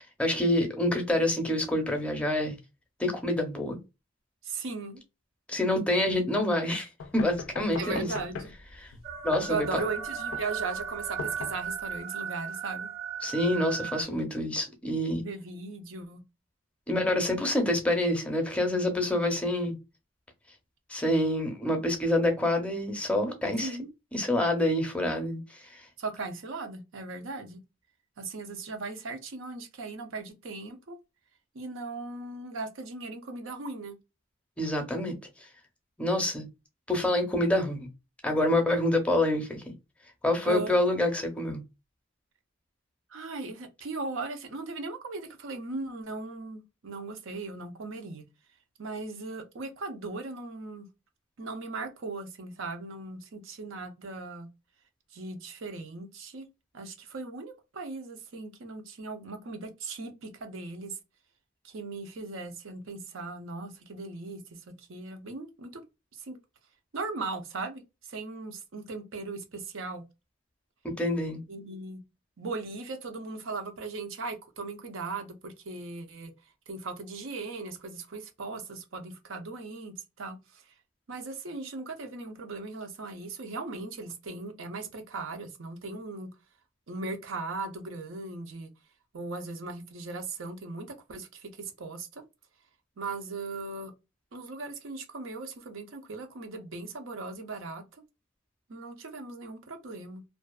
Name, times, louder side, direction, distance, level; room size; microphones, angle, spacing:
voice 1, 0.2-2.6 3.0-3.8 5.5-8.1 9.2-9.8 13.2-15.2 16.9-19.7 20.9-23.7 24.1-25.4 34.6-35.2 36.0-36.5 36.9-37.9 38.2-39.6 40.2-41.6 70.8-71.4, left 1 dB, 5° left, 0.6 m, -27 dB
voice 2, 4.4-5.0 7.8-8.5 9.5-12.9 15.2-16.2 23.6-23.9 26.0-27.6 28.2-31.0 31.5-34.0 40.4-40.7 43.1-48.2 48.8-50.9 51.4-54.5 55.1-56.5 56.7-60.9 61.6-65.8 66.1-66.4 66.9-70.0 71.5-72.0 72.4-76.3 76.7-80.6 81.1-86.3 86.9-88.7 89.1-92.2 93.0-93.9 94.3-97.8 98.7-100.2, right 3 dB, 75° right, 0.6 m, -38 dB
sound 1, 7.0-12.0, left 5 dB, 85° left, 0.4 m, -40 dB
sound 2, 9.0-14.0, right 7 dB, 40° right, 0.6 m, -36 dB
2.5 x 2.4 x 2.2 m
head